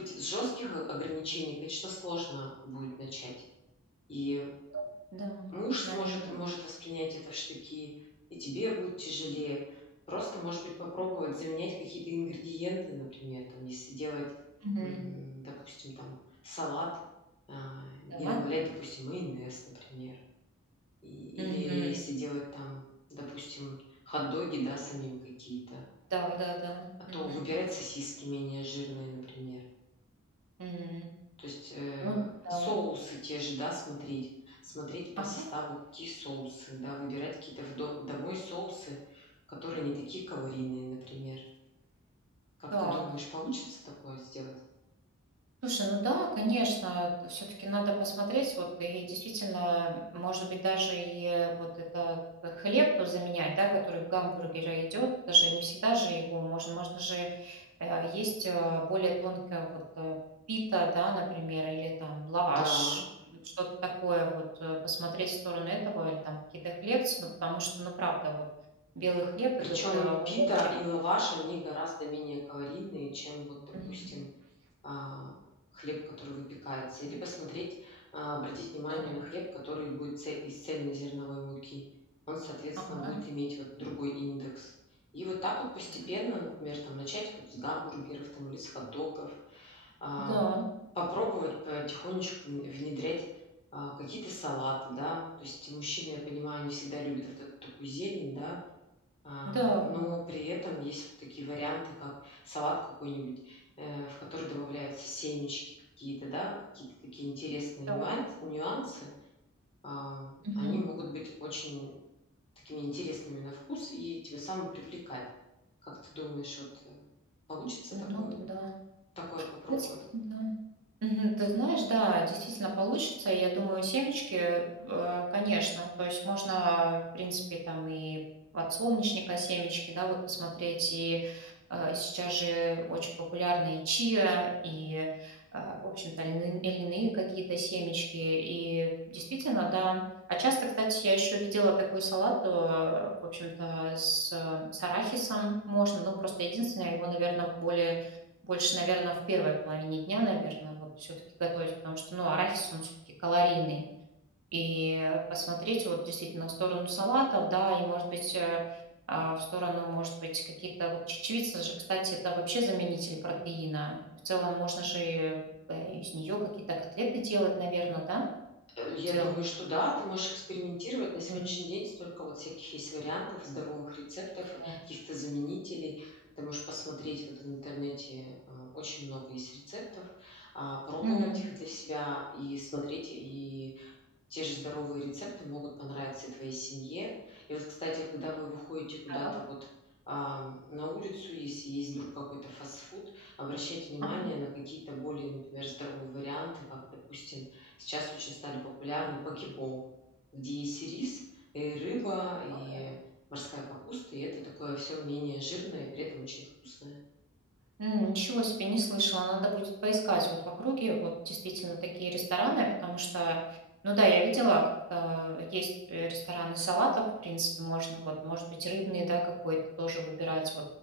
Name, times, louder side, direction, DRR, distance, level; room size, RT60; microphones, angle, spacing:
voice 1, 0.0-3.3 4.1-4.5 5.5-7.9 8.3-9.8 10.1-14.3 14.8-16.1 16.4-16.9 17.5-20.2 21.0-22.8 23.1-23.8 24.1-25.8 27.1-29.6 31.4-41.4 42.6-44.6 62.5-63.0 69.6-74.3 74.8-75.3 75.7-81.8 82.3-84.7 85.1-90.5 90.9-93.1 93.7-98.6 99.2-105.6 106.0-109.1 109.8-111.9 112.6-115.2 115.8-117.1 117.5-118.4 119.2-120.0 168.8-183.9 184.3-189.6 190.1-199.8 200.3-203.0 203.3-207.0, left 1 dB, 25° left, -4 dB, 0.9 m, -38 dB
voice 2, 5.1-5.5 5.8-6.3 14.6-15.0 18.1-18.4 21.4-21.9 26.1-27.4 30.6-31.1 32.0-32.2 32.4-32.8 35.2-35.4 42.7-43.0 45.6-51.7 51.9-52.2 52.4-59.7 60.0-60.2 60.5-63.0 63.6-66.4 66.6-68.4 69.0-69.5 69.9-70.5 73.7-74.1 78.9-79.0 82.9-83.2 90.3-90.6 99.4-99.9 107.9-108.2 110.4-110.8 117.9-118.7 119.7-119.9 120.1-120.5 121.0-128.2 128.5-140.0 140.3-143.1 143.4-148.1 148.4-151.1 151.4-152.9 153.2-153.8 154.5-158.6 159.1-164.0 164.2-165.4 165.7-166.4 166.7-168.3 169.1-169.3 171.3-171.4 174.6-174.7 181.0-181.4 189.1-189.3 194.0-194.2 202.7-202.8 207.8-213.4 213.8-214.6 214.9-220.6, right 2 dB, 70° right, 1 dB, 0.7 m, -31 dB
4.9 x 2.3 x 2.8 m, 0.87 s
head